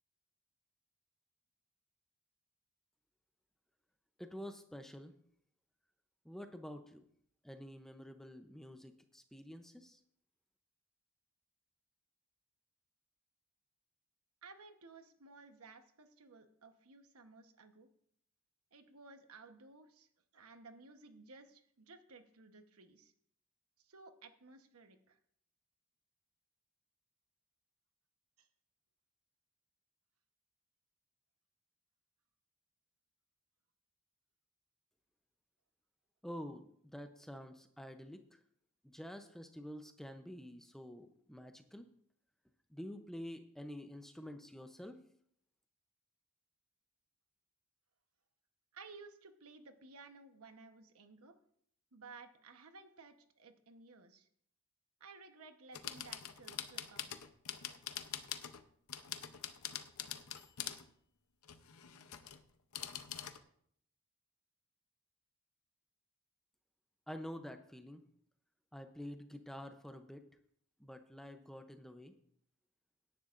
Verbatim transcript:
It was special. What about you? Any memorable music experiences? I went to a small jazz festival a few summers ago. It was outdoors and the music just drifted through the trees. So atmospheric. Oh, that sounds idyllic. Jazz festivals can be so magical. Do you play any instruments yourself? I used to play the piano when I was younger, but I haven't touched it in years. I regret letting that skill slip away. I know that feeling. I played guitar for a bit, but life got in the way.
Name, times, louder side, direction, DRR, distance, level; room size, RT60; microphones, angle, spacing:
voice 1, 4.2-5.1 6.2-7.0 7.4-10.0 36.2-38.4 38.8-41.9 42.7-45.0 67.1-68.0 68.7-70.2 70.8-72.1, equal, ahead, 6 dB, 0.6 m, -48 dB
voice 2, 14.4-17.9 18.7-23.1 23.8-25.2 28.4-28.5 48.7-51.4 51.9-54.3 55.0-57.2, right 3 dB, 80° right, 7 dB, 1.1 m, -57 dB
sound 1, 55.7-58.6 58.9-60.9 61.4-62.4 62.7-63.4, left 10 dB, 80° left, 0.8 m, -45 dB
17.0 x 10.5 x 2.5 m, 0.68 s
head